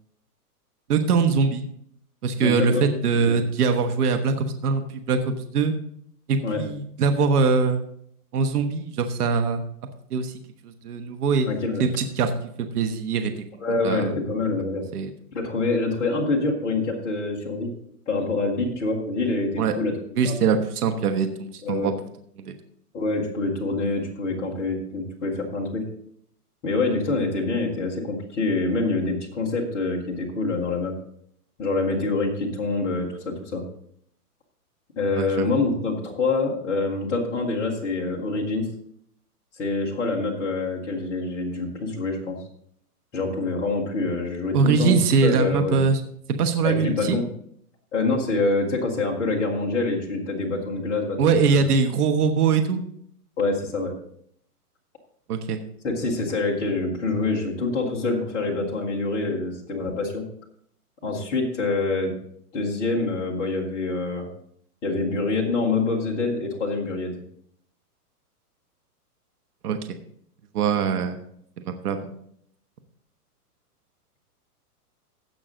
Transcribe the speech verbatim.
Nocturne Zombie. Parce que le D'accord. fait de- d'y avoir joué à Black Ops un, puis Black Ops deux, et Ouais. puis de l'avoir euh, en zombie, genre ça a apporté aussi quelque chose de nouveau, et Ok, c'est une ouais. petite carte qui fait plaisir, et t'es content Ouais, de ouais, elle la, était pas mal. de la euh, penser. Je la trouvais, je la trouvais un peu dure pour une carte euh, survie par rapport à Ville, tu vois. Ville, elle était Ouais, cool à trouver. oui, c'était la plus simple, il y avait ton petit endroit pour te et tout. Ouais, tu pouvais tourner, tu pouvais camper, tu pouvais faire plein de trucs. Mais ouais, Nocturne elle était bien, elle était assez compliqué. Et même, il y avait des petits concepts euh, qui étaient cool euh, dans la map. Genre la météorite qui tombe, euh, tout ça, tout ça. Ouais, Euh, moi, j'avoue. mon top trois euh, mon top un déjà, c'est euh, Origins. C'est, je crois, la map euh, à laquelle j'ai j'ai dû le plus jouer, je pense. J'en pouvais vraiment plus. euh, je jouais tout le temps Origin, c'est seul, la map, euh, euh, c'est pas sur la avec les lune, si? bâtons. Euh, non, c'est, euh, tu sais, quand c'est un peu la guerre mondiale et tu as des bâtons de glace, bâtons de Ouais, et il y a métal. des gros robots et tout? Ouais, c'est ça, ouais. Ok. Celle-ci, c'est celle à laquelle j'ai le plus joué. Je suis tout le temps tout seul pour faire les bâtons améliorés. euh, C'était ma passion. Ensuite, euh, deuxième, euh, bah, il y avait, euh, il y avait Buried, non, Mob of the Dead et troisième Buried. Ok. Je vois euh, ces maps-là.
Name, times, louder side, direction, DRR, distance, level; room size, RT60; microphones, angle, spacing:
voice 1, 0.9-1.7 2.2-5.7 6.3-7.8 8.3-9.6 10.1-10.3 10.8-11.5 11.8-12.3 12.7-13.3 13.8-14.1 14.9-15.1 19.6-19.7 20.2-21.9 22.4-22.5 35.2-35.5 44.5-46.0 46.4-47.2 51.2-52.8 55.3-55.6 69.6-69.8 70.5-71.2 71.6-72.2, right 5 dB, 70° right, 7 dB, 1.3 m, -22 dB
voice 2, 2.4-3.4 6.4-6.6 11.5-11.8 13.6-14.8 15.3-17.7 18.1-20.0 20.2-20.4 21.6-21.9 22.9-25.8 26.6-30.9 31.6-33.6 35.0-38.7 39.6-42.4 43.1-45.0 45.2-45.9 46.6-47.3 47.9-51.6 53.4-53.9 55.8-60.2 61.0-62.1 62.5-64.3 64.8-67.2, left 3 dB, 5° left, -3 dB, 0.3 m, -26 dB
16.0 x 5.9 x 3.8 m, 0.67 s
hypercardioid pair, 140°, 47 cm